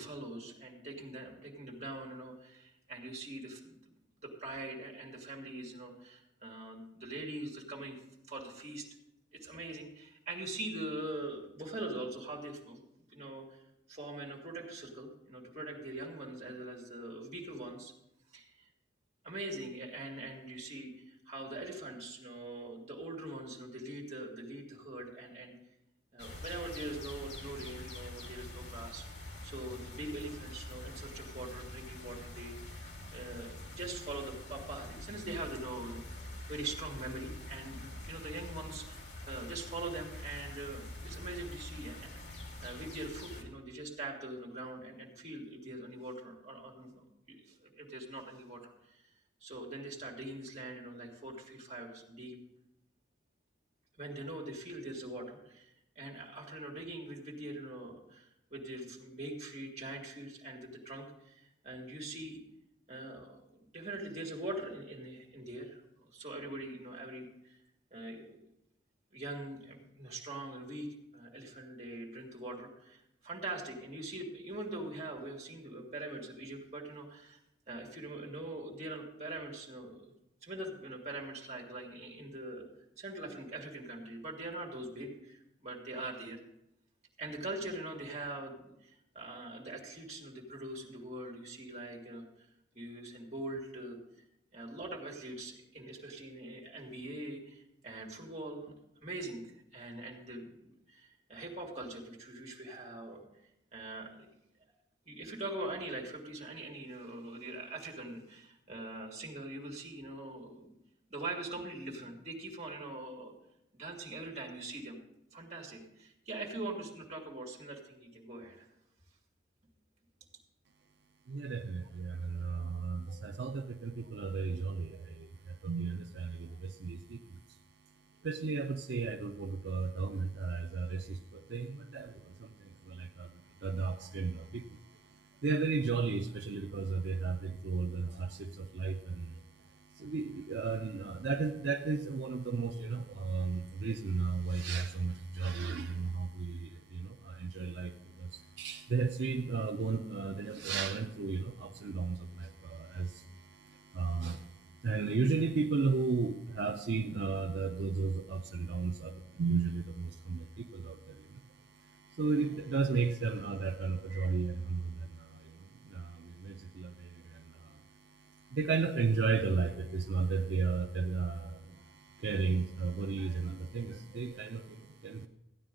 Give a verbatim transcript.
fellows and taking them taking them down, you know, and you see the f- the pride and and the families, you know, uh, the ladies that are coming for the feast. It's amazing, and you see the buffaloes also how they, you know, form in a protective circle, you know, to protect their young ones as well as the weaker ones. Amazing, and and you see how the elephants, you know, the older ones, you know, they lead the they lead the herd, and and uh, whenever there is no no rain, no there is no grass, so the big elephants, you know, in search of water, drinking water, they uh, just follow the papa. Since they have, you know, very strong memory, and you know the young ones uh, just follow them, and uh, it's amazing to see. And, and, uh, with their foot, you know, they just tap the, you know, ground, and, and feel if there's any water, or, or if there's not any water. So then they start digging this land, you know, like four to feet, five deep. When they know, they feel there's a water, and after, you know, digging with with their, you know, with their big feet, giant feet, and with the trunk, and you see, uh, definitely there's a water in in, the, in there. So everybody, you know, every uh, young, you know, strong and weak uh, elephant, they drink the water. Fantastic, and you see, even though we have we have seen the pyramids of Egypt, but you know, uh, if you remember, know there are pyramids, you know, similar, you know, pyramids like like in in the Central African African countries, but they are not those big, but they are there. And the culture, you know, they have uh, the athletes, you know, they produce in the world. You see, like, you know, Usain Bolt, uh, a lot of athletes, in especially in N B A and football, amazing, and and the hip hop culture which, we- which we have. Uh, if you talk about any like fifties, any any you know the African uh, singer, you will see, you know, the vibe is completely different. They keep on, you know, dancing every time you see them. Fantastic. Yeah, if you want to, you know, talk about similar thing, you can go ahead. Yeah, definitely. I mean, uh, the South African people are very jolly. I, I totally understand even the West Indies people. Especially, I would say I don't want to uh, dominate uh, as a racist thing, but I want something for like uh, the dark skinned uh, people. They are very jolly, especially because uh, they have been through all the hardships of life, and so we, uh, and, uh, that is that is one of the most, you know, um, reason uh, why they are so much jolly, and you know, how we, you know, uh, enjoy life, because they have seen uh, gone uh, they have uh, went through, you know, ups and downs of life, uh, as um, and usually people who have seen uh, the, those, those ups and downs are usually the most humble people out there, you know. So it does make them uh, that kind of a jolly and humble, and uh, you know, uh, whimsical away, and uh, they kind of enjoy the life. It is not that they are then uh, carrying uh, worries and other things. They kind of, you know, can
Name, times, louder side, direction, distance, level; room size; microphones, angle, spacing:
voice 1, 0.0-3.8 4.2-8.9 9.3-12.8 13.1-13.6 13.9-17.9 18.3-18.7 19.2-25.5 26.1-29.0 29.4-49.1 49.4-52.4 54.0-62.4 62.9-67.6 67.9-68.4 69.1-77.4 77.7-80.1 80.4-82.7 83.0-86.4 87.2-92.3 92.8-94.0 94.5-98.8 99.0-103.2 103.7-104.3 105.1-110.8 111.1-113.3 113.7-115.0 115.3-118.7, right 2 dB, 40° right, 2.0 m, -43 dB
sound 1, 26.2-43.4, left 1 dB, 75° left, 2.2 m, -46 dB
voice 2, 121.3-127.4 128.2-175.3, right 4 dB, 75° right, 0.5 m, -34 dB
14.0 x 9.7 x 3.8 m
head